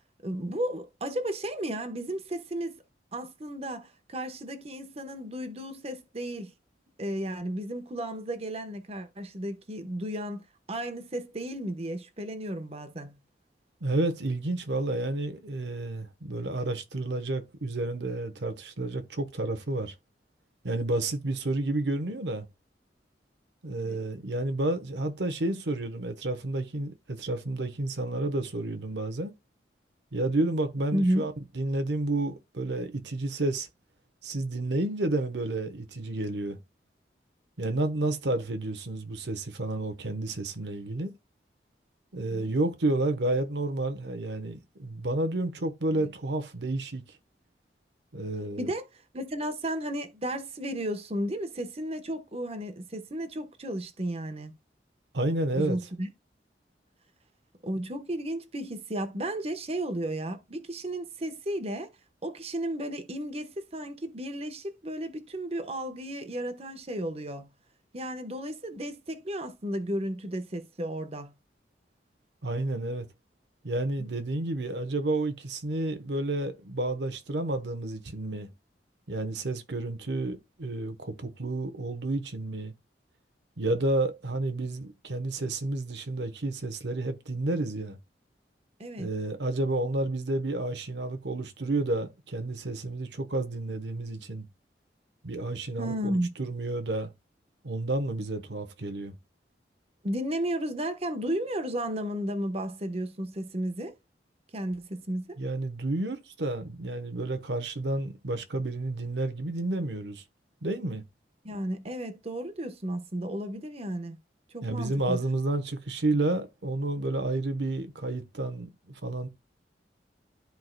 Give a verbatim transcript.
Bu acaba şey mi ya, bizim sesimiz aslında karşıdaki insanın duyduğu ses değil. Ee, yani bizim kulağımıza gelenle karşıdaki duyan aynı ses değil mi diye şüpheleniyorum bazen. Evet, ilginç valla. Yani e, böyle araştırılacak, üzerinde tartışılacak çok tarafı var. Yani basit bir soru gibi görünüyor da Evet. e, yani ba- hatta şeyi soruyordum, etrafındaki etrafımdaki insanlara da soruyordum bazen. Ya diyordum, bak Hı ben hı. şu an dinlediğim bu böyle itici ses, siz dinleyince de mi böyle itici geliyor? Yani na- nasıl tarif ediyorsunuz bu sesi falan, o kendi sesimle ilgili? Ee, Yok diyorlar, gayet normal. Ha, yani bana diyorum çok böyle tuhaf, değişik. Ee, Bir de mesela sen hani ders veriyorsun değil mi? Sesinle çok hani sesinle çok çalıştın yani aynen, uzun evet. süre. O çok ilginç bir hissiyat. Bence şey oluyor ya, bir kişinin sesiyle o kişinin böyle imgesi sanki birleşip böyle bütün bir algıyı yaratan şey oluyor. Yani dolayısıyla destekliyor aslında görüntü de sesi orada. Aynen, evet. Yani dediğin gibi, acaba o ikisini böyle bağdaştıramadığımız için mi? Yani ses görüntü e, kopukluğu olduğu için mi? Ya da hani biz kendi sesimiz dışındaki sesleri hep dinleriz ya. Evet. Ee, acaba onlar bizde bir aşinalık oluşturuyor da kendi sesimizi çok az dinlediğimiz için bir aşinalık Ha. oluşturmuyor da ondan mı bize tuhaf geliyor? Dinlemiyoruz derken duymuyoruz anlamında mı bahsediyorsun sesimizi? Kendi sesimizi? Yani duyuyoruz da, yani böyle karşıdan başka birini dinler gibi dinlemiyoruz. Değil mi? Yani evet, doğru diyorsun, aslında olabilir yani. Çok Yani bizim mantıklı. ağzımızdan çıkışıyla onu böyle ayrı bir kayıttan falan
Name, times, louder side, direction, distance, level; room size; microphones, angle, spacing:
voice 1, 0.2-2.8 3.1-6.5 7.0-13.2 23.8-24.0 30.9-31.3 42.3-42.5 46.0-46.1 48.6-48.9 49.1-54.5 55.5-56.1 57.6-61.9 62.2-67.5 67.9-71.3 74.0-74.1 88.8-89.1 95.8-96.3 100.0-103.9 104.5-105.4 111.4-114.2 114.5-115.2, right 1 dB, 35° right, 1.1 m, -33 dB
voice 2, 13.8-19.9 20.6-22.5 23.6-29.3 30.1-33.7 34.2-36.6 37.6-41.1 42.1-47.2 48.1-48.7 55.1-55.8 72.4-73.0 73.6-78.5 79.1-82.7 83.6-88.0 89.0-94.5 95.2-97.1 97.6-99.2 105.4-110.2 110.6-111.0 114.6-119.3, right 2 dB, 80° right, 1.0 m, -30 dB
13.5 x 4.7 x 2.2 m
head